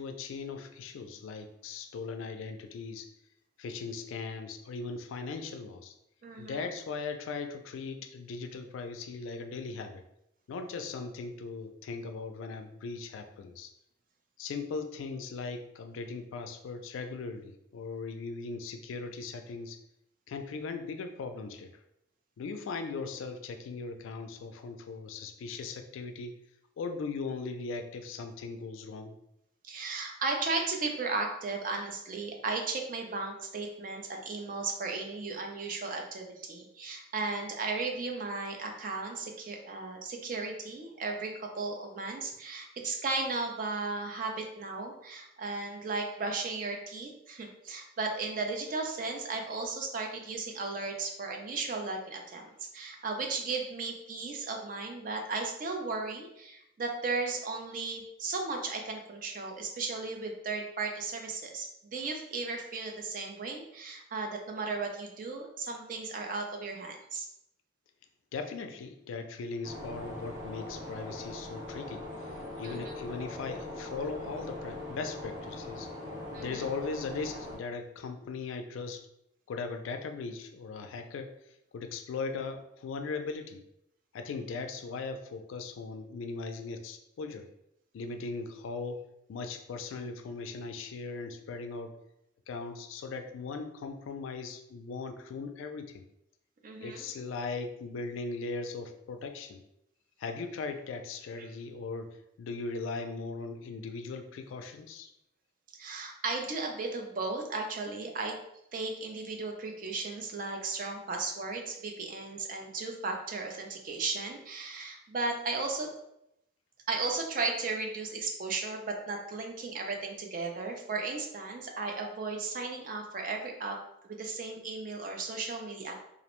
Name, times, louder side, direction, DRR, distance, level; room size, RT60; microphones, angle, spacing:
voice 1, 0.0-3.1 3.6-5.9 6.4-10.0 10.5-13.7 14.4-19.8 20.3-21.7 22.4-26.4 26.8-29.2 68.3-75.9 76.4-79.0 79.5-81.3 81.7-83.6 84.1-87.5 87.9-89.0 89.3-91.9 92.5-96.0 96.8-99.6 100.2-105.1, left 4 dB, 75° left, 6 dB, 0.3 m, -39 dB
voice 2, 6.2-6.7 29.6-67.3 72.6-72.9 76.3-76.7 96.6-97.1 101.4-101.5 105.8-108.4 108.7-115.9 116.9-123.8 124.0-126.0, right 3 dB, 40° right, 2 dB, 0.4 m, -35 dB
sound 1, 69.6-77.6, left 2 dB, 75° right, 1.1 m, -41 dB
2.4 x 2.0 x 2.9 m, 0.80 s
head